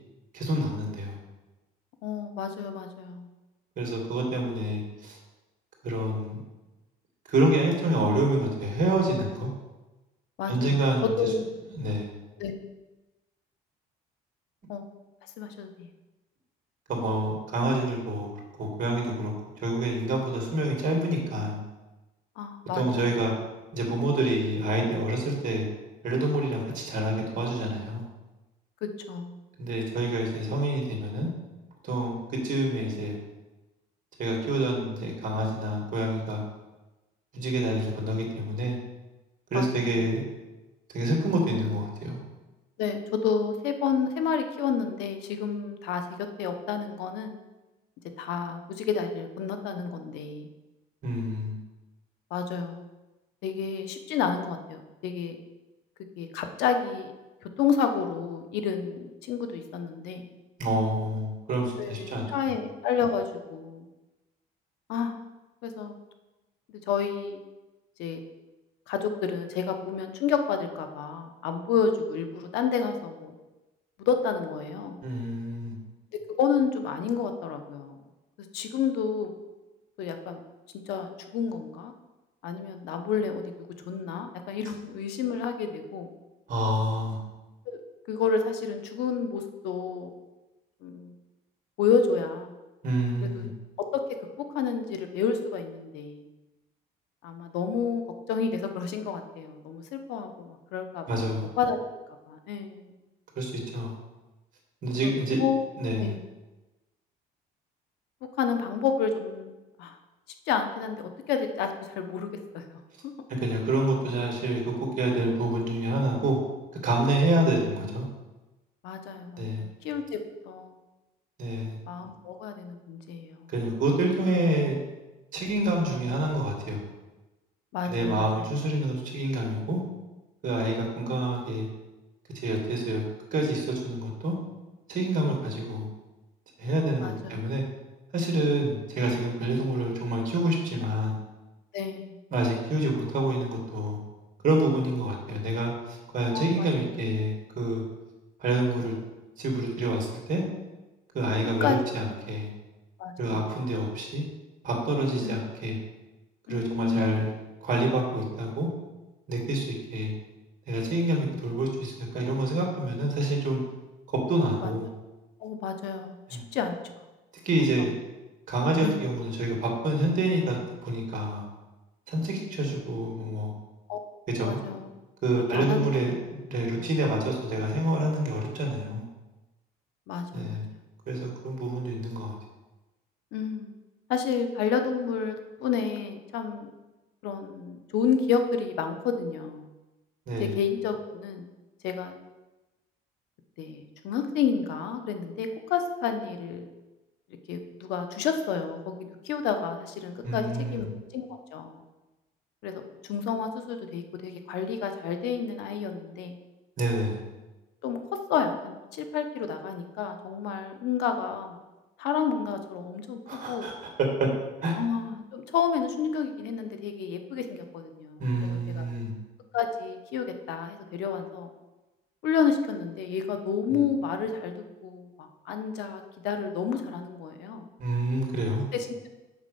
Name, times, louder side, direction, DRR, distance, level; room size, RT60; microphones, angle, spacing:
voice 1, 0.3-1.2 3.8-5.2 5.8-6.4 7.3-9.5 10.5-11.3 11.7-12.1 16.9-18.3 18.6-19.3 19.6-21.6 22.7-23.3 23.7-25.7 26.0-28.0 29.6-31.3 31.8-33.1 34.2-36.4 37.3-38.8 39.5-40.2 40.9-42.2 51.0-51.6 60.6-62.5 75.0-75.8 86.5-87.2 92.8-93.5 101.1-101.5 103.4-103.9 104.8-105.4 105.8-106.1 113.3-116.4 116.8-118.1 119.4-119.6 121.4-121.8 123.5-124.8 125.3-126.8 127.8-129.8 130.4-131.7 132.4-133.0 133.3-134.3 134.9-135.9 136.6-137.6 138.1-141.1 142.3-144.0 144.4-147.8 148.4-148.9 149.4-150.4 151.1-152.5 153.2-154.2 154.6-155.8 156.5-157.3 157.6-158.7 159.3-159.6 159.9-160.1 160.7-163.6 164.1-164.9 166.3-166.4 167.4-167.9 168.5-171.4 172.1-173.5 174.3-174.6 175.2-179.0 180.3-180.7 181.1-182.3 190.3-190.6 200.2-200.9 206.8-207.2 213.3-213.9 214.2-214.3 214.6-214.8 218.2-219.1 223.7-223.8 227.8-228.6, right 1 dB, 50° right, 1 dB, 2.5 m, -27 dB
voice 2, 2.0-3.3 10.4-11.4 12.4-12.5 14.7-14.8 15.4-15.9 22.4-23.3 29.1-29.3 39.5-40.0 42.8-46.0 46.4-47.3 48.2-50.5 52.3-52.8 53.4-55.4 56.2-57.1 57.6-60.3 61.8-63.2 63.5-63.9 64.9-65.2 65.6-66.0 66.9-67.4 68.0-68.2 68.9-73.3 74.0-75.0 76.4-77.9 78.5-79.3 80.0-80.4 80.9-81.9 82.4-83.5 83.9-86.1 87.7-87.8 88.1-90.1 90.8-91.1 91.8-92.5 93.3-93.5 93.9-94.0 94.4-96.3 97.2-98.0 98.3-101.8 102.3-102.9 105.4-105.7 106.0-106.2 108.4-110.0 110.5-113.1 118.8-120.2 120.5-120.8 121.9-123.8 127.7-128.5 137.0-137.4 141.7-142.2 146.3-146.7 151.6-151.8 153.0-153.4 155.2-155.4 156.5-157.1 164.6-164.7 165.4-166.8 167.8-167.9 168.8-169.0 173.9-174.0 174.4-174.9 175.5-175.9 180.1-180.8 183.3-183.7 184.1-185.3 185.6-186.7 187.2-189.7 190.4-191.5 191.8-192.2 193.6-196.7 197.5-198.9 199.2-200.4 200.7-200.9 201.1-201.8 202.6-202.8 203.1-206.4 207.8-208.0 208.3-211.6 212.0-213.2 213.5-213.7 214.8-218.9 219.5-221.5 222.2-227.7 228.7-229.1, left 6 dB, 90° left, 7 dB, 1.0 m, -30 dB
6.9 x 5.1 x 6.9 m, 1.1 s
cardioid pair, 110°, 17 cm